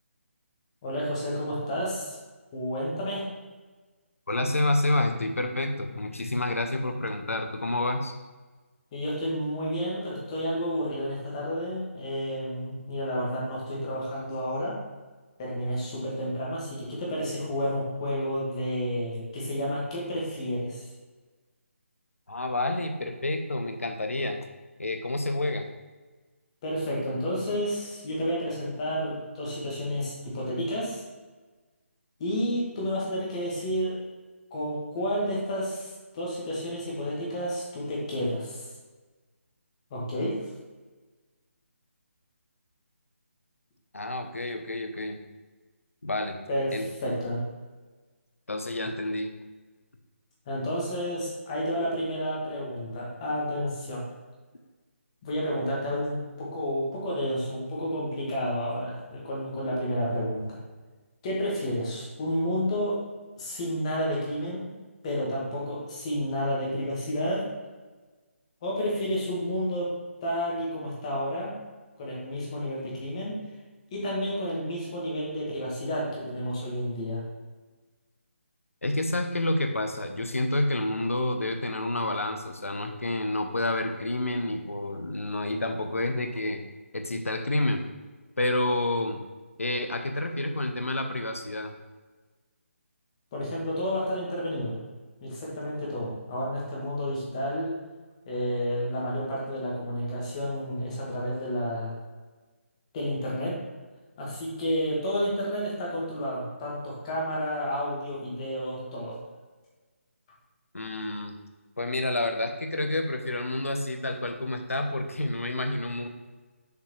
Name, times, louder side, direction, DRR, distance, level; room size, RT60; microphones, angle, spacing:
voice 1, 0.8-2.2 2.5-3.3 8.9-14.8 15.4-20.9 26.6-31.0 32.2-34.0 34.5-38.7 39.9-40.4 46.5-47.4 50.5-54.0 55.2-60.6 61.2-63.0 63.4-64.7 65.0-67.5 68.6-71.6 72.0-73.4 73.9-77.2 93.3-94.8 95.2-97.7 98.3-102.0 102.9-103.6 104.2-109.2, equal, 25° left, -4 dB, 1.9 m, -30 dB
voice 2, 4.3-8.1 22.3-24.4 24.8-25.7 43.9-45.2 46.0-46.4 46.7-46.9 48.5-49.3 78.8-86.6 86.9-87.8 88.4-89.2 89.6-91.8 110.7-111.3 111.8-116.1, left 2 dB, 70° left, 6 dB, 0.8 m, -29 dB
6.3 x 5.4 x 3.2 m, 1.3 s
figure-of-eight pair, 150°, 8 cm